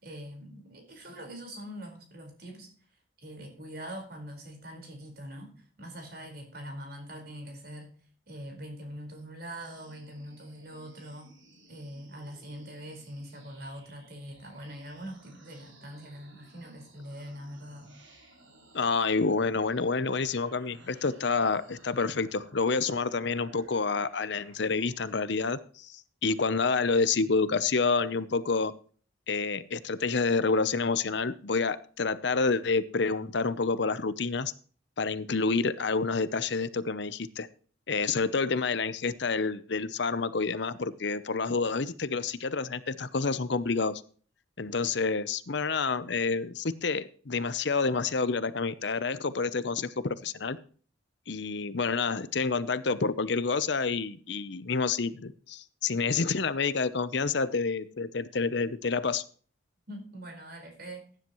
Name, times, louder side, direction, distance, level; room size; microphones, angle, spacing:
voice 1, 0.0-2.7 3.2-7.9 8.3-11.3 11.7-17.9 59.9-61.1, equal, 50° right, 4.7 m, -43 dB
sound 1, 9.6-25.1, right 1 dB, 70° right, 6.3 m, -57 dB
voice 2, 18.7-28.7 29.3-34.5 35.0-37.5 37.9-43.9 44.6-50.6 51.3-59.2, left 4 dB, 60° left, 0.7 m, -28 dB
16.0 x 10.0 x 3.1 m
head